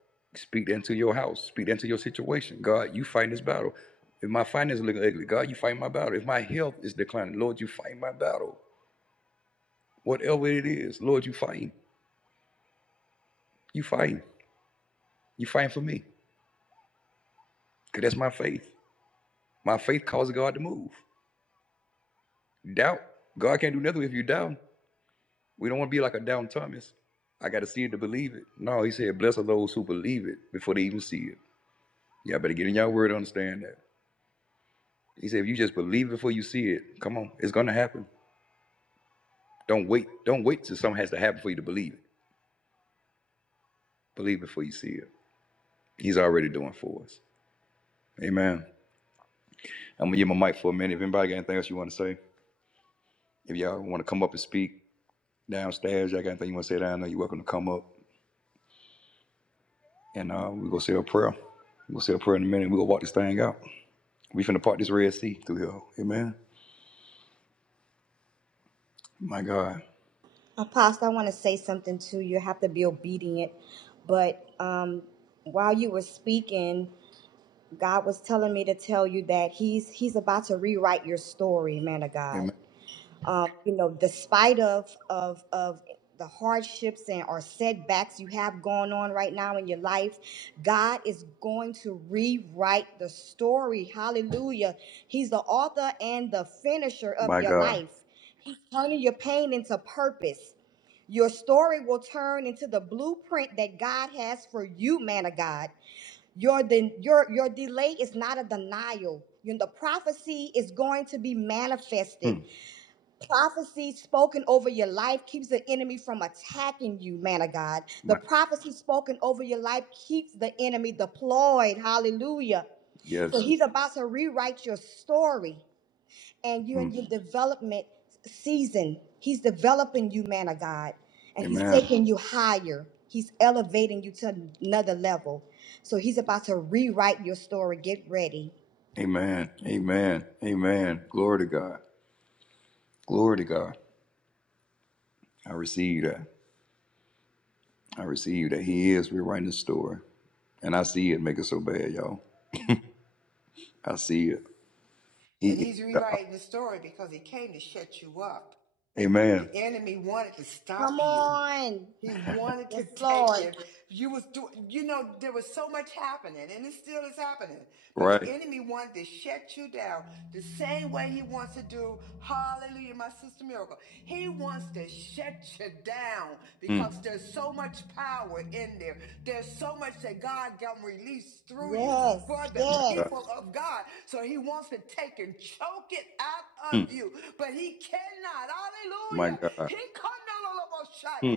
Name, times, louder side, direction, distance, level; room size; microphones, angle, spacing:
voice 1, 0.3-3.9 4.2-8.5 10.1-11.7 13.7-14.2 15.4-16.0 17.9-18.6 19.6-20.9 22.6-23.0 23.4-24.6 25.6-26.9 27.4-31.3 32.3-33.7 35.2-38.1 39.7-42.0 44.2-45.1 46.0-47.2 48.2-48.6 49.6-52.2 53.5-54.7 55.5-57.8 60.1-61.5 61.9-63.8 64.3-66.3 67.0-67.2 69.2-69.8 82.3-82.5 97.2-97.8 112.2-112.4 118.0-118.2 123.1-123.4 126.7-126.9 131.4-131.8 139.0-141.8 143.1-143.8 145.4-146.3 147.9-150.0 150.6-152.2 152.5-152.8 153.6-154.4 155.4-155.7 159.0-159.5 162.1-162.4 168.0-168.3 176.7-176.9 182.7-183.1 186.7-186.9 189.1-189.7 191.2-191.3, left 3 dB, 10° left, 0.6 m, -28 dB
voice 2, 70.6-75.1 75.5-76.9 77.7-82.5 82.9-84.8 85.1-85.8 86.2-97.8 98.5-100.3 101.1-112.3 113.3-122.6 123.1-125.6 126.1-127.8 128.3-130.9 131.4-132.9 133.1-138.5 160.8-161.9 163.0-163.4 181.6-182.2 182.6-183.0, right 10 dB, 40° right, 0.6 m, -28 dB
voice 3, 155.4-158.4 159.5-161.4 162.0-181.9 182.3-191.3, right 8 dB, 85° right, 1.0 m, -36 dB
sound 1, 169.9-173.2 173.9-180.5 181.5-183.4, left 5 dB, 30° left, 1.9 m, -47 dB
25.0 x 12.5 x 3.8 m
hypercardioid pair, 75°, 10 cm